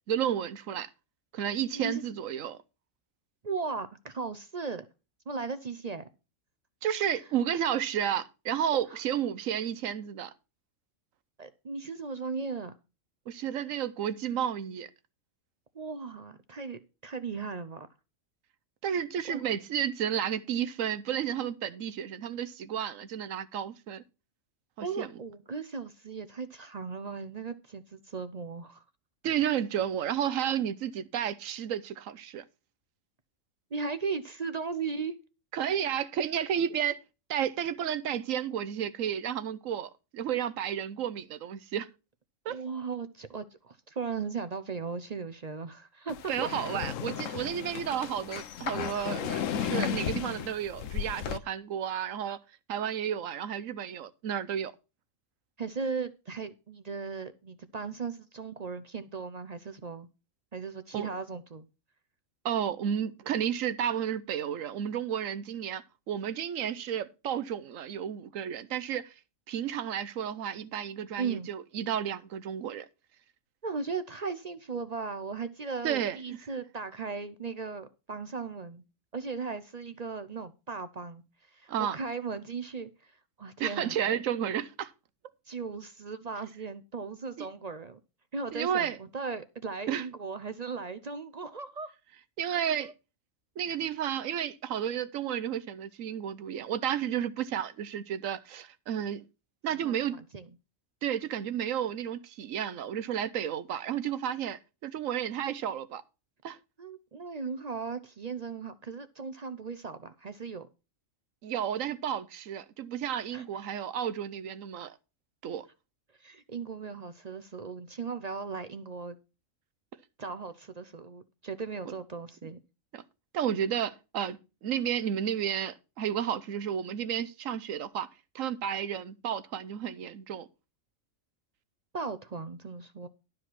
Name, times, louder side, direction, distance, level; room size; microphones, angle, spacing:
voice 1, 0.1-0.9 1.3-2.6 6.8-10.3 13.3-14.9 18.8-24.0 24.8-25.1 29.2-32.4 35.5-37.0 37.3-41.9 42.5-42.6 46.3-52.4 52.7-54.7 60.9-61.1 62.4-69.1 69.5-72.9 75.8-76.4 81.7-82.0 83.6-84.9 87.4-87.5 88.5-89.0 89.9-90.1 92.4-92.9 93.6-99.2 99.6-100.2 101.0-106.0 106.4-106.6 111.4-114.9 115.4-115.7 122.9-123.0 123.3-128.1 128.3-130.5, right 9 dB, 80° right, 1.1 m, -32 dB
voice 2, 3.4-4.8 5.3-6.1 8.9-9.0 11.4-12.7 15.7-17.9 19.3-19.4 24.8-28.8 33.7-35.2 42.5-46.3 55.6-60.1 60.5-61.7 71.2-71.5 73.6-78.8 79.1-81.2 81.5-83.1 83.4-83.9 85.5-88.0 88.3-91.9 92.8-92.9 99.7-100.5 106.8-110.7 113.3-113.4 116.2-119.2 120.2-122.6 131.9-133.1, right 5 dB, 45° right, 0.6 m, -37 dB
sound 1, 46.1-51.4, left 9 dB, 75° left, 1.0 m, -34 dB
12.0 x 5.0 x 5.9 m
omnidirectional pair, 1.4 m